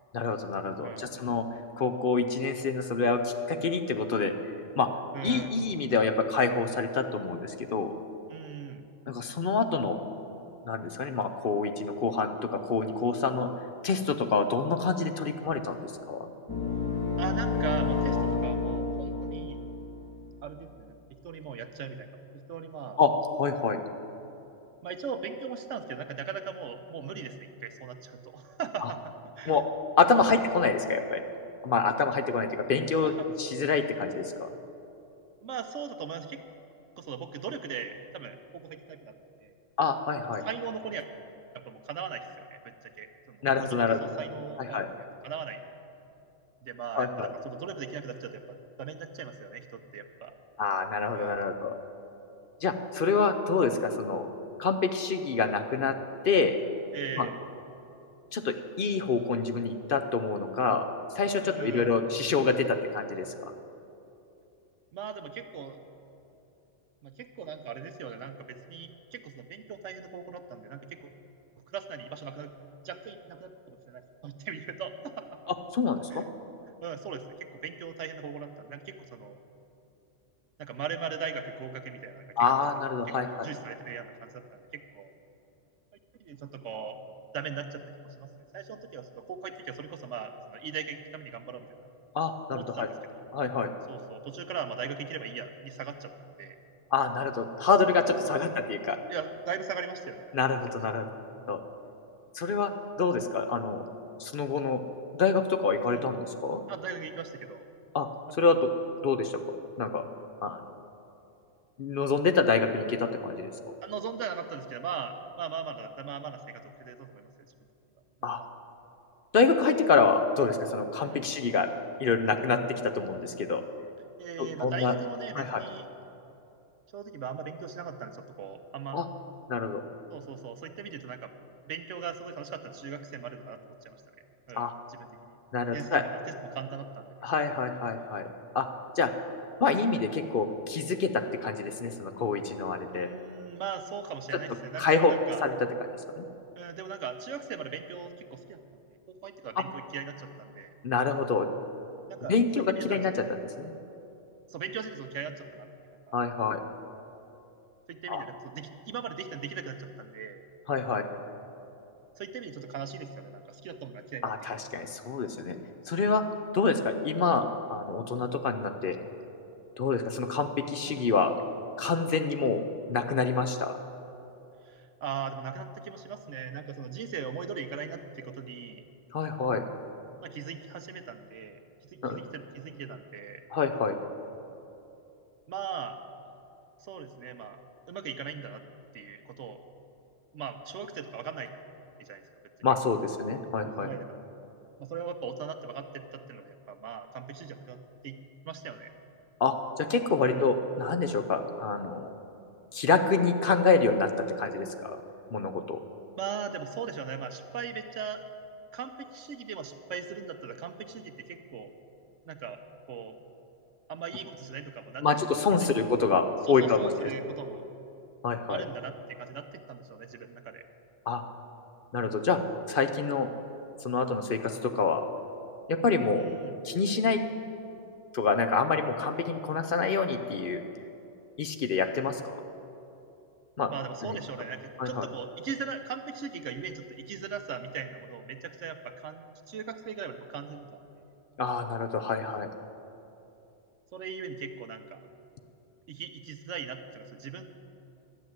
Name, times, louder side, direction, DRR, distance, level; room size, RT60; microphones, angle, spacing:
voice 1, 0.1-1.5 1.8-4.3 4.8-4.9 5.2-8.0 9.1-10.0 10.6-13.5 13.8-16.3 23.0-23.1 23.4-23.8 28.8-28.9 29.5-29.6 30.0-31.2 31.6-33.1 33.4-34.5 39.8-40.4 43.4-44.0 44.7-44.9 47.0-47.3 50.6-51.7 52.6-54.3 54.6-55.9 56.2-56.6 57.2-57.3 58.3-60.8 61.2-63.3 75.7-76.3 82.4-83.5 92.1-92.9 93.3-93.7 96.9-99.0 100.3-101.1 101.5-101.6 102.3-102.7 103.0-103.8 104.2-104.8 105.1-106.6 107.9-108.1 108.4-108.7 109.0-110.0 110.4-110.6 111.8-113.7 118.2-118.4 119.3-121.7 122.0-123.6 124.4-124.9 125.4-125.6 128.9-129.0 129.5-129.8 134.6-134.7 135.5-136.0 137.2-138.3 138.5-138.7 139.0-139.1 139.6-141.1 141.4-143.1 144.8-145.1 145.4-145.5 146.2-146.3 150.8-151.5 152.3-153.1 153.6-153.7 156.1-156.6 158.1-158.2 160.7-161.1 164.2-165.6 165.9-166.2 166.5-169.0 169.8-171.3 171.8-172.6 172.9-173.7 179.1-179.6 182.0-182.2 183.5-183.9 192.6-193.9 199.4-199.5 199.9-202.1 202.7-204.1 204.4-205.0 205.3-205.8 215.0-216.9 218.2-218.6 221.1-221.2 221.9-222.4 222.7-223.3 223.8-225.0 225.7-226.3 226.6-227.2 228.1-230.6 231.4-232.2 233.6-233.7 234.0-234.2 234.8-235.0 241.4-242.5, left 5 dB, 55° left, 7 dB, 0.8 m, -27 dB
voice 2, 0.8-1.2 5.1-5.5 8.3-8.8 15.3-15.5 17.2-19.6 20.4-21.0 21.2-22.1 22.3-23.0 24.8-29.6 30.1-30.3 33.0-33.3 35.4-36.4 37.0-39.1 39.4-39.5 40.4-41.1 41.5-42.2 42.5-43.4 43.7-45.6 46.6-50.3 51.1-51.5 56.9-57.4 61.4-61.9 64.9-65.8 67.0-71.1 71.7-72.5 72.8-75.3 76.1-76.2 76.8-79.4 80.6-82.2 82.6-82.8 83.1-85.1 86.2-87.0 87.3-91.7 92.5-93.2 93.9-96.1 96.4-96.6 98.2-98.3 99.1-100.3 100.7-100.8 105.9-106.1 106.7-107.6 113.8-117.3 118.2-118.5 121.0-121.2 124.2-125.9 126.9-129.0 130.1-131.3 131.7-134.0 134.5-135.4 135.7-137.2 142.9-145.4 146.6-148.6 149.1-150.7 152.1-153.0 154.5-155.7 157.9-160.4 162.2-164.3 170.8-171.1 174.6-178.8 180.2-183.4 185.5-186.0 186.8-187.6 187.9-188.6 188.9-189.6 190.3-191.5 192.0-192.2 193.4-194.2 194.8-198.2 198.4-198.9 200.3-200.5 206.2-208.2 208.7-211.7 212.3-212.6 212.9-213.2 213.9-215.7 216.4-217.7 218.5-220.7 226.1-226.6 233.7-241.0 242.2-242.5 243.9-245.0 245.9-247.4, right 7 dB, 80° right, 9 dB, 1.1 m, -39 dB
sound 1, 16.5-20.4, left 4 dB, 20° left, 0.9 m, -30 dB
12.0 x 7.4 x 9.4 m, 2.8 s
omnidirectional pair, 1.3 m